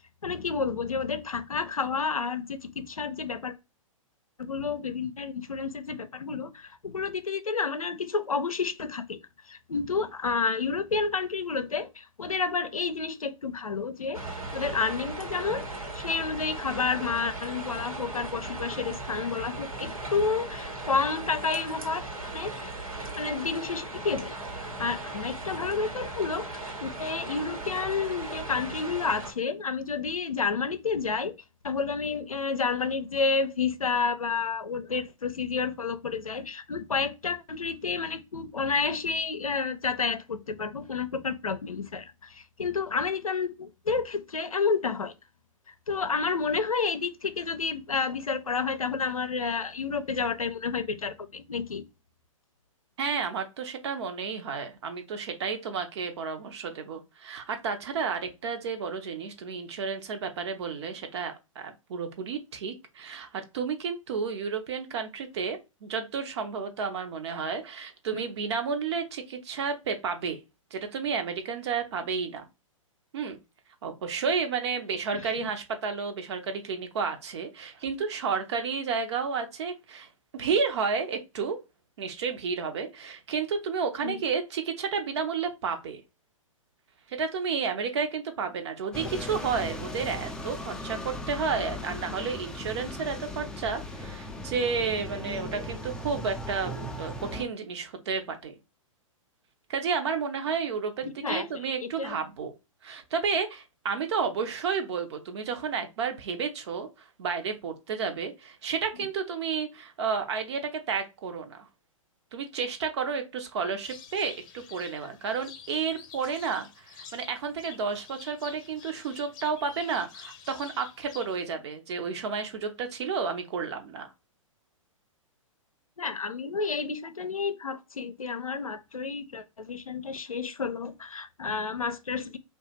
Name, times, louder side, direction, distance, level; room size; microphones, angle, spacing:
voice 1, 0.2-3.5 4.4-9.2 9.5-14.2 14.5-15.7 15.9-22.0 22.3-22.7 23.2-24.3 24.6-31.4 31.6-45.1 45.7-51.9 68.1-68.2 75.1-75.5 84.0-84.1 101.0-102.2 109.0-109.1 126.0-132.4, left 5 dB, 90° left, 0.5 m, -30 dB
sound 1, 14.1-29.3, right 2 dB, 85° right, 1.2 m, -38 dB
voice 2, 53.0-70.4 70.7-72.4 73.1-73.4 73.8-81.6 82.0-86.0 87.1-98.6 99.7-102.5 102.8-106.9 107.2-111.7 112.3-124.1, right 5 dB, 55° right, 0.8 m, -31 dB
sound 2, 88.9-97.4, left 1 dB, 5° left, 0.4 m, -38 dB
sound 3, 113.8-121.5, left 7 dB, 40° left, 0.7 m, -48 dB
2.7 x 2.4 x 3.9 m
figure-of-eight pair, 115°, 17 cm